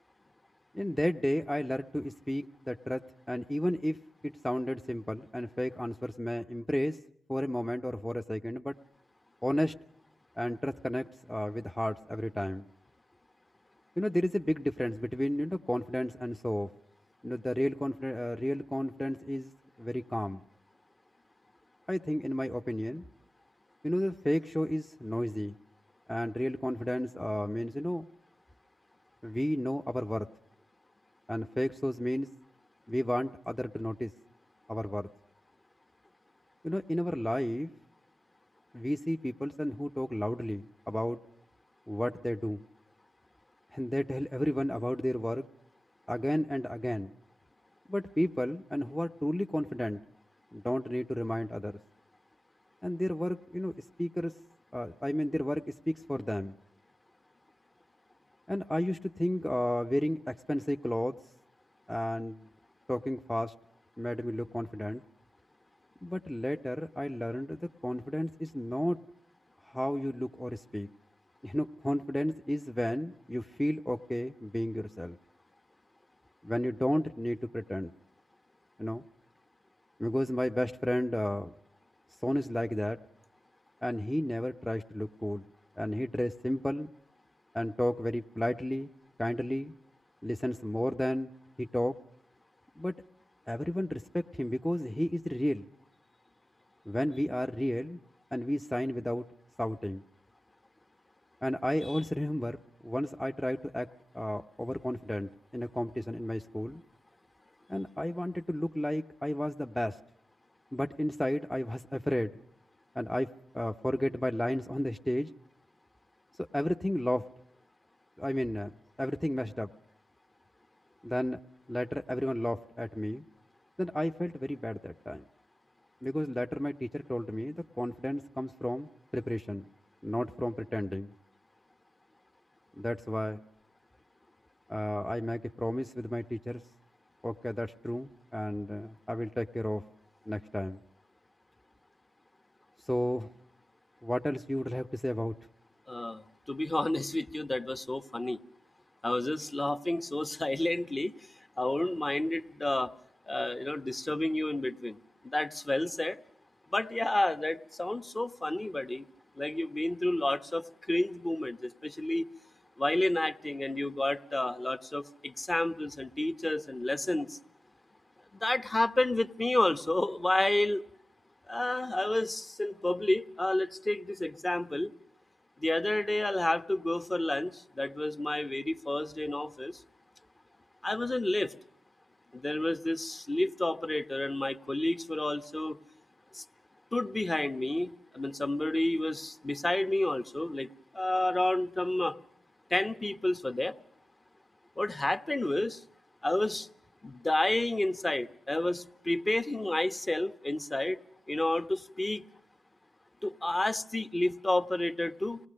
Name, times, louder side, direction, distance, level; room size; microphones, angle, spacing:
voice 1, 0.7-4.0 4.2-7.0 7.3-8.7 9.4-9.7 10.4-12.7 14.0-16.7 17.2-19.5 19.8-20.4 21.9-23.0 23.8-25.5 26.1-28.1 29.2-30.3 31.3-32.3 32.9-34.1 34.7-35.1 36.6-37.7 38.7-41.2 41.9-42.6 43.7-45.4 46.1-47.1 47.9-50.0 50.5-51.8 52.8-53.7 54.0-54.3 54.7-56.5 58.5-61.1 61.9-62.5 62.9-63.5 64.0-65.0 66.0-69.0 69.6-70.9 71.4-75.2 76.4-77.9 78.8-79.0 80.0-81.5 82.2-83.0 83.8-85.4 85.8-86.9 87.5-88.9 89.2-89.7 90.2-91.3 91.6-91.9 92.8-93.0 93.5-95.7 96.9-98.0 98.3-99.2 99.6-100.0 101.4-102.6 102.8-103.9 104.1-106.8 107.7-110.0 110.7-112.3 112.9-113.3 113.5-115.3 116.5-117.2 118.2-119.7 121.0-121.4 121.7-123.2 123.8-125.2 126.0-129.6 130.0-131.1 132.8-133.4 134.7-136.6 137.2-139.8 140.3-140.8 142.8-143.3 144.0-145.3, left 1 dB, 10° left, 0.8 m, -32 dB
voice 2, 145.9-148.4 149.0-151.1 151.6-152.9 153.3-155.0 155.2-156.2 156.7-159.0 159.4-162.3 162.8-167.4 168.4-170.8 171.5-174.9 175.6-179.8 180.8-181.5 182.3-185.8 186.3-186.4 186.9-190.7 190.9-192.2 192.7-193.7 194.8-195.8 196.2-196.7 197.0-201.0 201.3-202.3 203.2-205.4, left 1 dB, 25° left, 1.1 m, -30 dB
26.0 x 18.5 x 6.5 m
cardioid pair, 65°, 0 cm